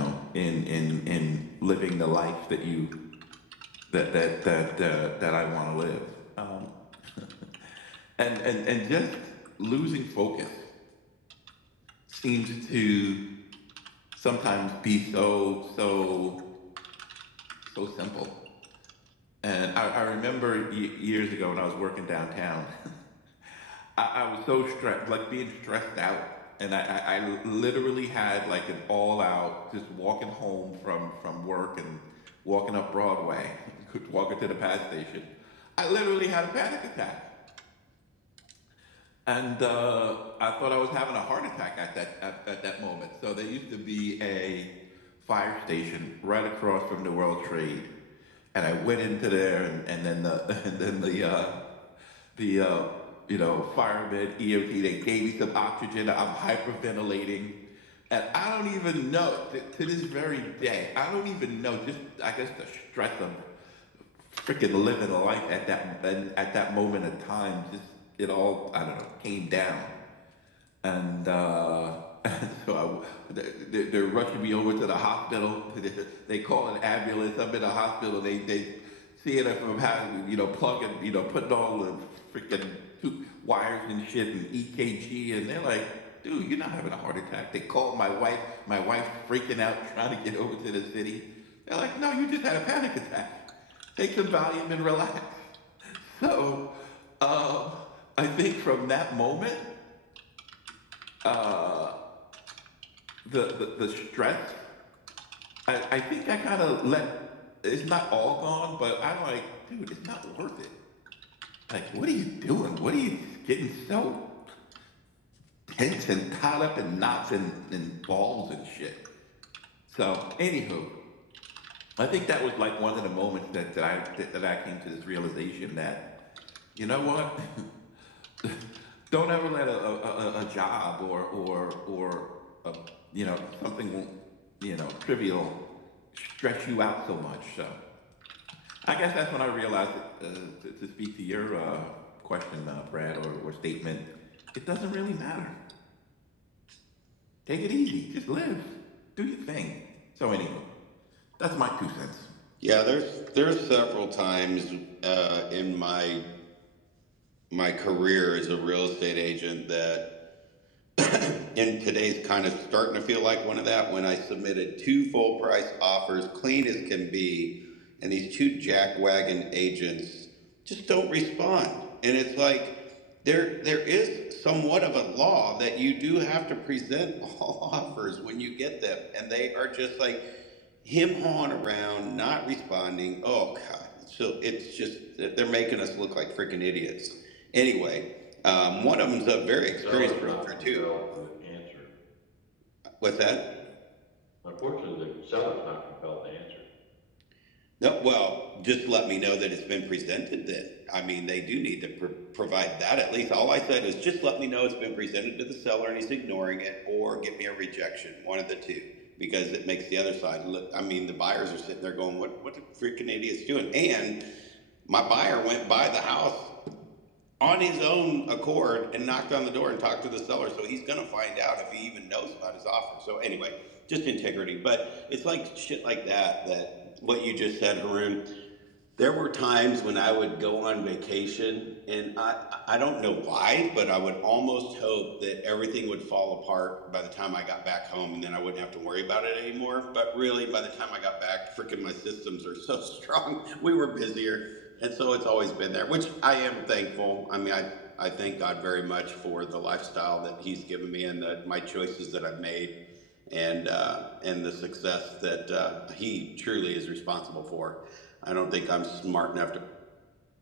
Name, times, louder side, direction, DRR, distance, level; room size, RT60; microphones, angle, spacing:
voice 1, 0.0-2.9 3.9-6.0 6.4-6.7 7.0-7.3 7.6-9.3 9.6-10.7 12.1-13.2 14.2-16.3 17.7-18.3 19.4-22.9 23.4-26.2 26.6-32.0 32.5-33.5 33.9-37.2 39.3-44.7 45.3-47.8 48.5-51.6 52.0-52.9 53.3-57.5 57.8-63.8 64.4-67.9 68.2-69.9 70.8-72.0 72.2-85.8 86.2-91.2 91.7-93.3 94.0-95.5 95.8-97.8 98.2-99.6 101.2-101.9 103.3-104.7 105.7-107.1 107.6-110.7 111.7-114.2 115.7-118.9 119.9-120.9 122.0-126.0 126.8-127.7 128.0-132.2 132.6-132.8 133.1-134.1 134.6-135.5 136.1-137.8 138.6-141.9 142.2-144.0 144.7-145.5 147.5-148.7 149.2-149.7 150.2-150.6 151.4-152.3, left 5 dB, 60° left, 4 dB, 0.4 m, -29 dB
voice 2, 152.6-156.2 157.5-160.0 161.0-167.5 168.0-170.3 170.7-172.7 173.2-180.4 180.9-187.2 187.5-188.0 188.4-190.8 193.0-193.4 197.8-208.8 209.2-212.5 212.8-214.5 214.9-216.7 217.4-223.5 223.9-226.7 227.0-228.5 229.0-244.4 244.8-247.7 248.0-252.7 253.3-259.6, right 5 dB, 75° right, 7 dB, 0.5 m, -28 dB
voice 3, 189.8-191.9 193.3-193.4 194.4-196.6, left 2 dB, 80° left, 1 dB, 1.2 m, -34 dB
9.6 x 4.9 x 2.9 m, 1.4 s
head